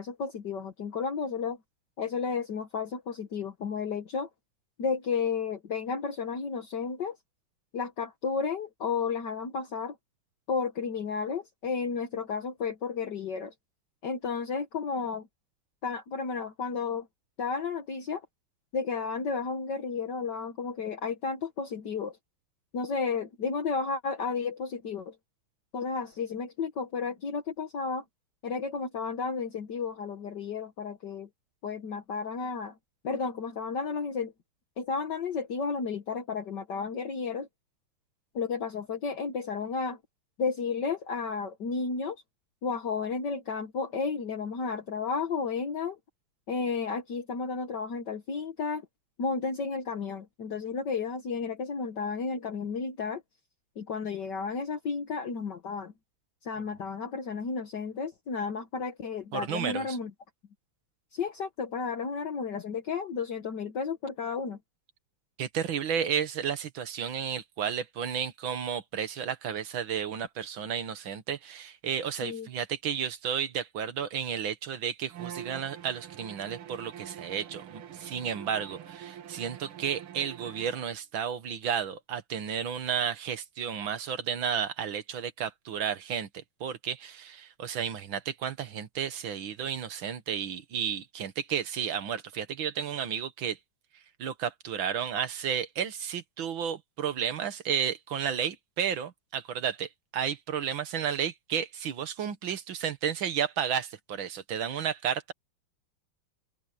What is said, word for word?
falsos positivos. Aquí en Colombia eso, lo, eso le decimos falsos positivos, como el hecho de que vengan personas inocentes, las capturen o las hagan pasar por criminales. En nuestro caso fue por guerrilleros. Entonces, como, ta- por lo menos, cuando daban la noticia de que daban de baja a un guerrillero, hablaban como que hay tantos positivos. No sé, dimos de baja a a diez positivos, cosas así, sí me explico, pero aquí lo que pasaba era que como estaban dando incentivos a los guerrilleros para que pues mataran a, perdón, como estaban dando los incen- estaban dando incentivos a los militares para que mataban guerrilleros, lo que pasó fue que empezaron a decirles a niños o a jóvenes del campo, hey, le vamos a dar trabajo, vengan, eh, aquí estamos dando trabajo en tal finca, móntense en el camión. Entonces lo que ellos hacían era que se montaban en el camión militar y cuando llegaban a esa finca los mataban. O sea, mataban a personas inocentes nada más para que Por darles una números. remuneración. Sí, exacto, para darles una remuneración de qué, doscientos mil pesos por cada uno. Qué terrible es la situación en el cual le ponen como precio a la cabeza de una persona inocente. Eh, o sea, y Sí, fíjate que yo estoy de acuerdo en el hecho de que juzgan a, a los criminales por lo que se ha hecho. Sin embargo, siento que el gobierno está obligado a tener una gestión más ordenada al hecho de capturar gente, porque o sea, imagínate cuánta gente se ha ido inocente y, y gente que sí ha muerto. Fíjate que yo tengo un amigo que lo capturaron hace, él sí tuvo problemas eh, con la ley, pero acuérdate, hay problemas en la ley que si vos cumplís tu sentencia ya pagaste por eso, te dan una carta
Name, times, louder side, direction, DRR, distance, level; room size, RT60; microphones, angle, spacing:
voice 1, 0.0-1.6 2.0-4.3 4.8-7.2 7.7-10.0 10.5-13.5 14.0-15.3 15.8-17.1 17.4-18.3 18.7-22.2 22.7-25.2 25.7-28.0 28.4-31.3 31.6-32.8 33.0-34.3 34.8-37.5 38.3-40.0 40.4-42.2 42.6-46.0 46.5-48.9 49.2-53.2 53.8-55.9 56.4-60.1 61.1-64.6 72.2-72.5, left 5 dB, 60° left, 1.9 m, -32 dB
voice 2, 59.3-60.0 65.4-93.6 94.2-105.3, right 8 dB, 70° right, 2.1 m, -32 dB
Bowed string instrument, 75.1-80.9, right 10 dB, 85° right, 2.1 m, -45 dB
open air
omnidirectional pair, 2.3 m